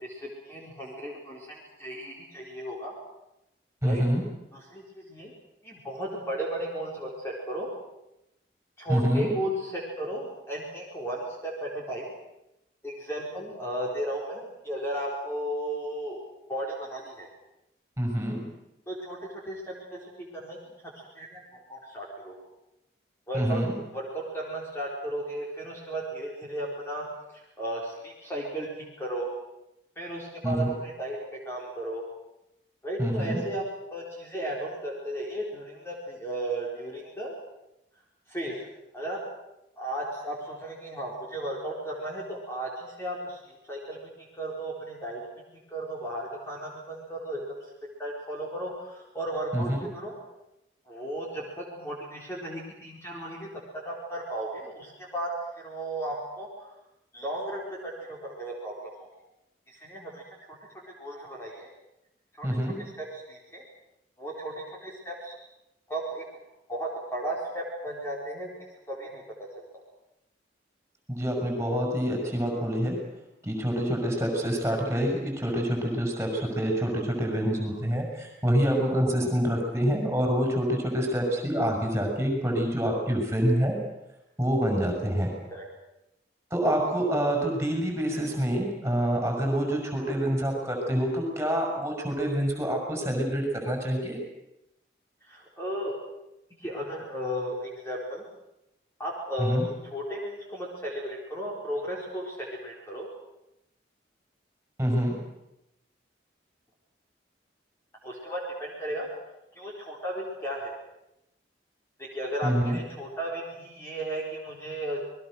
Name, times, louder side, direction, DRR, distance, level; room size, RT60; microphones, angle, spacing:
voice 1, 0.0-2.9 3.8-4.0 4.5-5.3 5.6-7.7 8.8-12.1 12.8-16.2 16.5-17.3 18.9-20.6 21.1-21.4 21.7-22.3 23.3-23.6 23.9-27.1 27.3-29.3 30.0-31.2 31.4-32.0 32.8-33.6 33.9-37.3 38.3-38.6 38.9-39.2 39.8-45.2 45.5-47.7 48.0-50.1 50.9-53.5 53.7-55.3 55.6-56.7 57.1-59.1 59.7-60.2 60.5-60.6 60.9-61.7 62.4-63.6 64.2-65.3 65.9-66.2 66.7-69.6 85.5-85.6 95.2-95.9 96.6-98.2 99.0-103.1 108.0-109.1 109.5-110.7 112.0-115.0, right 1 dB, 15° left, -3 dB, 4.7 m, -35 dB
voice 2, 3.8-4.2 8.9-9.3 18.0-18.4 23.3-23.7 30.4-30.7 33.0-33.4 49.5-49.8 62.4-62.8 71.1-73.0 73.4-83.8 84.4-85.3 86.5-94.2 99.4-99.7 104.8-105.2 112.4-112.8, equal, 15° right, 1 dB, 6.4 m, -26 dB
29.0 x 21.5 x 6.5 m, 0.87 s
head